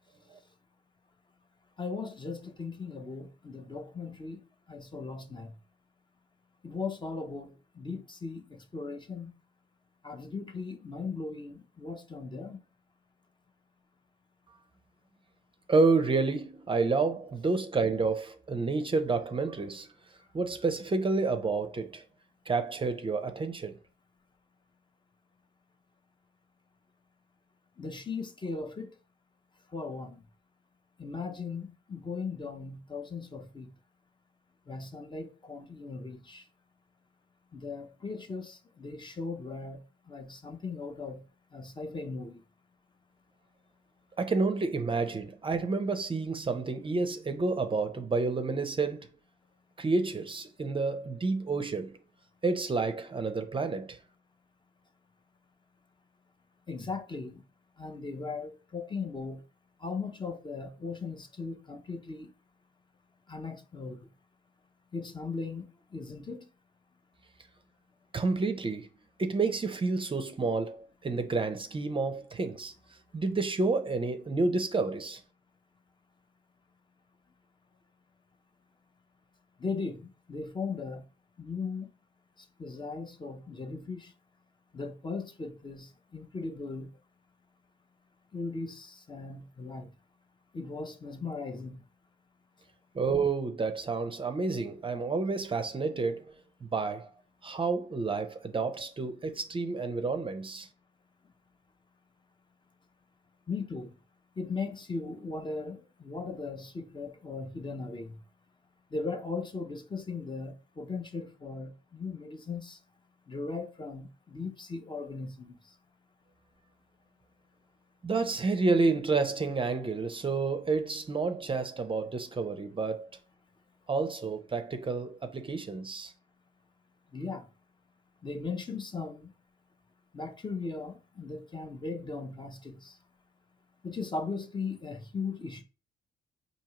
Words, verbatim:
I was just thinking about the documentary I saw last night. It was all about deep sea exploration. Absolutely mind blowing what's down there. Oh, really? I love those kind of nature documentaries. What specifically about it captured your attention? The sheer scale of it, for one. Imagine going down thousands of feet where sunlight can't even reach. The creatures they showed were like something out of a sci fi movie. I can only imagine. I remember seeing something years ago about bioluminescent creatures in the deep ocean. It's like another planet. Exactly, and they were talking about how much of the ocean is still completely unexplored. It's humbling, isn't it? Completely. It makes you feel so small in the grand scheme of things. Did they show any new discoveries? They did. They found a new species of jellyfish that pulse with this incredible iridescent light. It was mesmerizing. Oh, that sounds amazing. I'm always fascinated by how life adapts to extreme environments. Me too. It makes you wonder what other secrets are hidden away. They were also discussing the potential for new medicines derived from deep sea organisms. That's a really interesting angle. So it's not just about discovery, but also practical applications. Yeah, they mentioned some bacteria that can break down plastics, which is obviously a huge issue.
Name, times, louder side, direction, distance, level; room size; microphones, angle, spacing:
voice 1, 1.8-4.4 4.7-5.5 6.6-9.3 10.0-12.6 27.8-28.9 29.7-30.2 31.0-33.7 34.7-36.4 37.5-39.8 40.1-41.2 41.5-42.4 56.7-57.4 57.8-59.4 59.8-62.3 63.3-64.1 64.9-65.7 65.9-66.4 79.6-80.0 80.3-81.0 81.4-81.9 82.6-84.1 84.7-86.9 88.3-89.9 90.5-91.8 103.5-103.9 104.4-108.1 108.9-112.8 113.3-115.5 127.1-127.4 128.2-129.3 130.1-133.0 133.8-135.6, left 4 dB, 25° left, 0.5 m, -38 dB
voice 2, 15.7-19.9 20.3-22.0 22.5-23.8 44.2-49.1 49.8-52.0 52.4-54.0 68.1-68.9 69.2-72.7 73.1-75.2 92.9-96.3 96.6-97.1 97.4-100.7 118.0-123.1 123.9-126.1, right 3 dB, 25° right, 0.5 m, -29 dB
4.5 x 2.7 x 2.9 m
cardioid pair, 90°, 20 cm